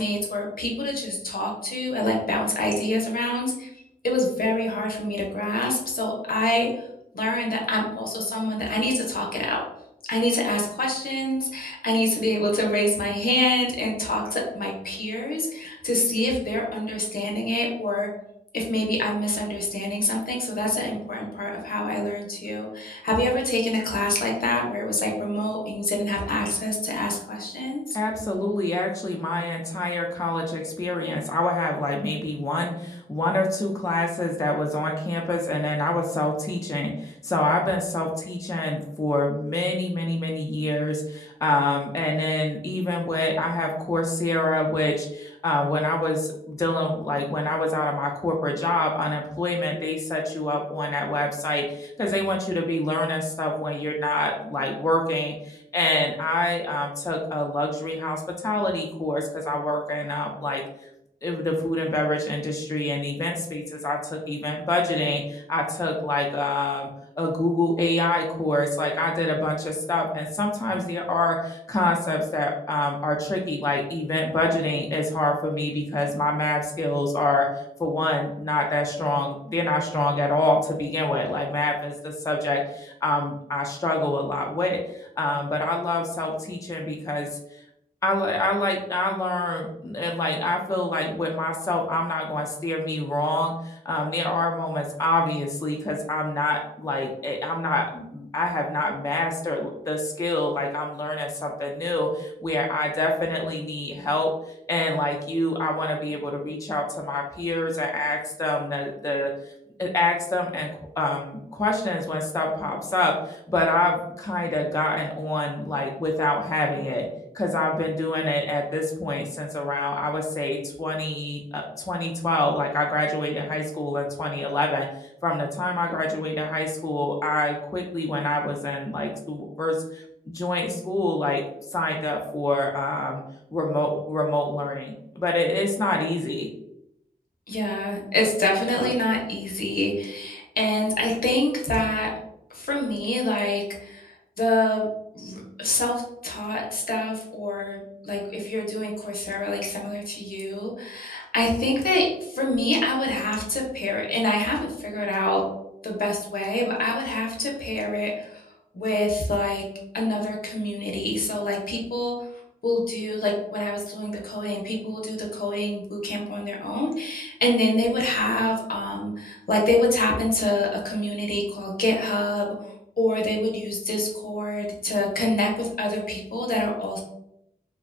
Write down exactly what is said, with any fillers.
classmates or people to just talk to and like bounce ideas around, it was very hard for me to grasp. So I learned that I'm also someone that I need to talk it out. I need to ask questions. I need to be able to raise my hand and talk to my peers to see if they're understanding it or if maybe I'm misunderstanding something. So that's an important part of how I learn too. Have you ever taken a class like that where it was like remote and you didn't have access to ask questions? Absolutely. Actually, my entire college experience, I would have like maybe one one or two classes that was on campus, and then I was self-teaching. So I've been self-teaching for many, many, many years. Um, and then even with I have Coursera, which uh, when I was dealing like when I was out of my corporate job, unemployment, they set you up on that website because they want you to be learning stuff when you're not like working. And I um, took a luxury hospitality course because I work in um, like in the food and beverage industry and event spaces. I took event budgeting. I took like um, a Google A I course. Like I did a bunch of stuff. And sometimes there are concepts that um, are tricky. Like event budgeting is hard for me because my math skills are, for one, not that strong. They're not strong at all to begin with. Like math is the subject um, I struggle a lot with. Um, but I love self teaching because I like I like I learn and like I feel like with myself, I'm not going to steer me wrong. Um, there are moments, obviously, because I'm not like eh, I'm not I have not mastered the skill. Like I'm learning something new where I definitely need help. And like you, I want to be able to reach out to my peers and ask them the the ask them and um, questions when stuff pops up, but I've kind of gotten on like without having it because I've been doing it at this point since around I would say twenty, uh, twenty twelve. Like I graduated high school in twenty eleven. From the time I graduated high school, I quickly when I was in like school, first joint school, like signed up for um, remote remote learning, but it, it's not easy. Yeah, it's definitely not easy. And I think that for me, like the self-taught stuff, or like if you're doing Coursera, like similar to you, I think that for me, I would have to pair it, and I haven't figured out the best way, but I would have to pair it with like another community. So like people will do like when I was doing the coding, people will do the coding boot camp on their own. And then they would have um like they would tap into a community called GitHub, or they would use Discord to connect with other people that are also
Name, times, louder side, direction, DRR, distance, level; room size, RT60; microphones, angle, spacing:
voice 1, 0.0-3.7 4.0-6.9 7.1-9.6 10.1-18.1 18.5-28.0 137.5-142.1 142.5-144.9 145.1-155.4 155.8-158.4 158.7-159.6 159.9-162.3 162.6-177.0, left 1 dB, 65° left, -1 dB, 0.6 m, -26 dB
voice 2, 27.9-60.6 61.2-66.9 67.2-87.6 88.0-109.3 109.8-110.7 111.0-117.1 117.3-130.0 130.3-131.4 131.7-133.2 133.5-136.5, left 2 dB, 20° left, 0 dB, 0.4 m, -26 dB
2.5 x 2.1 x 2.4 m, 0.79 s
wide cardioid pair, 60°, 16 cm